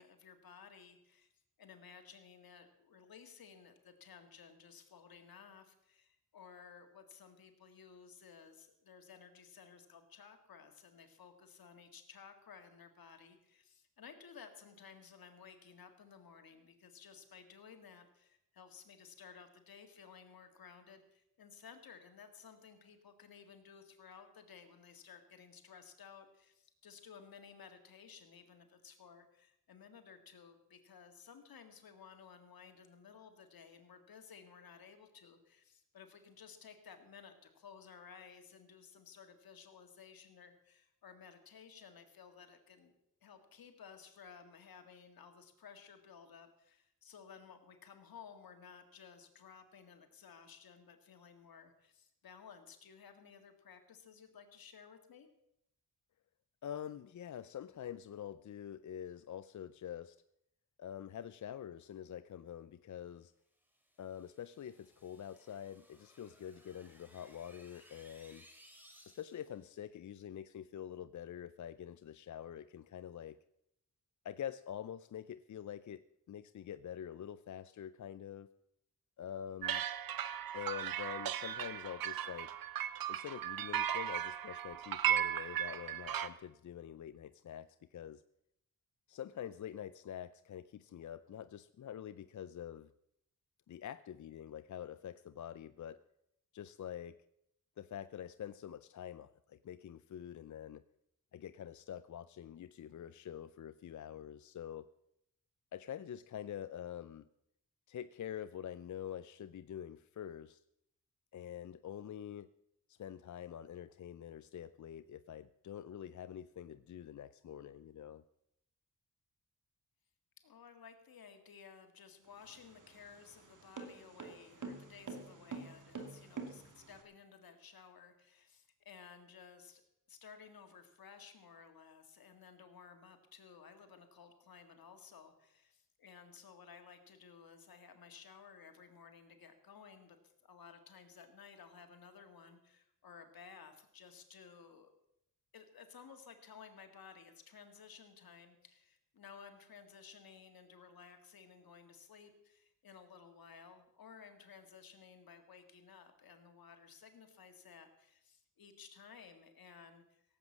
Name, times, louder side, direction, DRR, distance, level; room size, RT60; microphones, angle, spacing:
voice 1, 0.0-1.3 1.6-43.0 43.2-55.3 120.4-129.8 130.1-144.9 145.5-160.2, left 6 dB, 80° left, 6 dB, 1.9 m, -56 dB
voice 2, 56.6-60.2 60.8-63.3 64.0-68.5 69.1-73.4 74.2-78.5 79.2-79.8 80.5-82.5 83.1-88.2 89.1-92.9 93.7-96.0 96.5-97.2 97.8-100.8 101.3-104.9 105.7-107.3 107.9-110.6 111.3-112.5 112.9-118.2, left 9 dB, 55° left, 14 dB, 0.5 m, -46 dB
Knife Party Uplifter, 63.6-69.6, equal, 5° right, 2.9 m, -63 dB
sound 1, 79.6-86.3, right 10 dB, 80° right, 0.8 m, -36 dB
sound 2, 122.3-127.0, right 4 dB, 60° right, 2.2 m, -47 dB
17.0 x 8.1 x 7.3 m, 0.78 s
cardioid pair, 75°, 35 cm